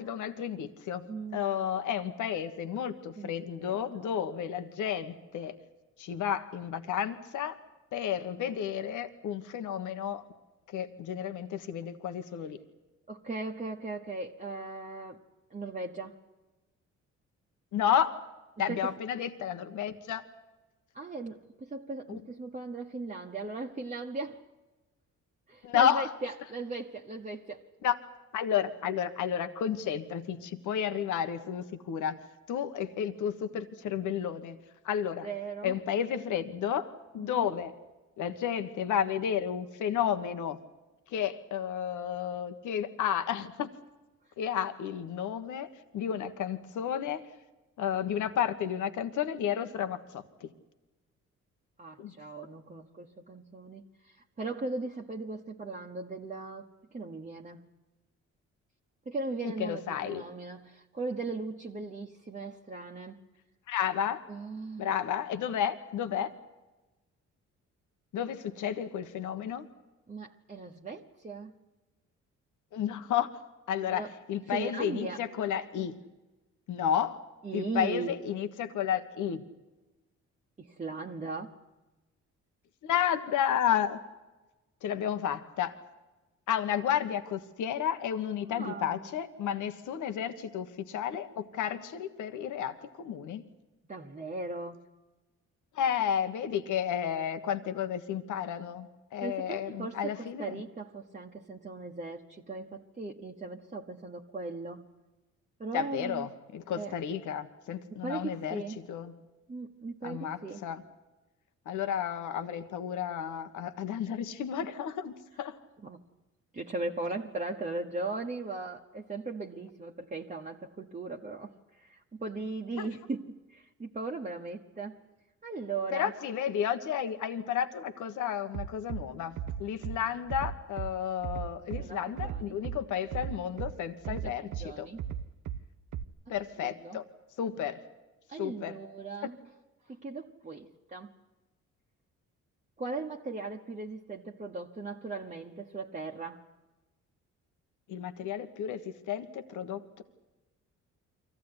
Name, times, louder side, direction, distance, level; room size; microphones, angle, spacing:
voice 1, 0.0-1.0 1.3-5.5 6.0-7.6 7.9-10.2 10.7-12.6 17.7-18.2 18.6-20.2 22.1-22.2 25.6-26.1 27.8-28.0 28.3-32.2 32.5-34.6 34.8-35.3 35.6-37.7 38.2-40.6 41.1-43.7 44.4-45.7 45.9-47.2 47.8-50.5 52.0-52.1 59.4-60.2 63.7-64.2 64.8-66.3 68.1-69.7 72.7-73.3 73.7-74.0 74.3-75.9 76.7-77.2 77.5-79.4 82.8-84.0 84.8-85.8 86.5-93.5 95.7-100.6 105.7-108.6 108.9-109.2 110.0-110.8 111.6-115.6 122.8-122.9 125.9-134.9 136.3-137.0 137.4-137.8 138.4-138.8 147.9-148.8 149.1-150.0, left 9 dB, 80° left, 1.5 m, -32 dB
voice 2, 1.1-1.4 3.2-3.3 3.6-4.1 13.1-15.2 15.5-16.2 18.7-18.9 20.9-24.4 25.5-27.6 35.2-35.8 37.2-37.5 51.8-57.6 59.0-63.2 64.3-64.9 70.1-71.5 73.9-74.1 74.5-75.2 77.4-78.1 80.6-81.6 88.4-89.1 93.9-94.8 99.2-104.9 105.6-106.3 106.8-107.0 108.0-108.8 109.5-110.6 115.8-116.0 116.5-125.0 125.4-126.1 129.9-130.0 131.7-132.5 134.0-135.0 136.6-137.0 138.3-139.3 139.8-141.1 142.8-146.4, right 3 dB, 25° right, 1.3 m, -38 dB
Bass drum, 128.5-129.0 129.4-130.0 130.3-130.9 131.2-131.8 132.2-132.8 133.1-133.7 134.0-134.7 135.0-135.6 135.9-136.0, right 9 dB, 90° right, 0.9 m, -35 dB
24.0 x 15.5 x 9.8 m
cardioid pair, 90°, 30 cm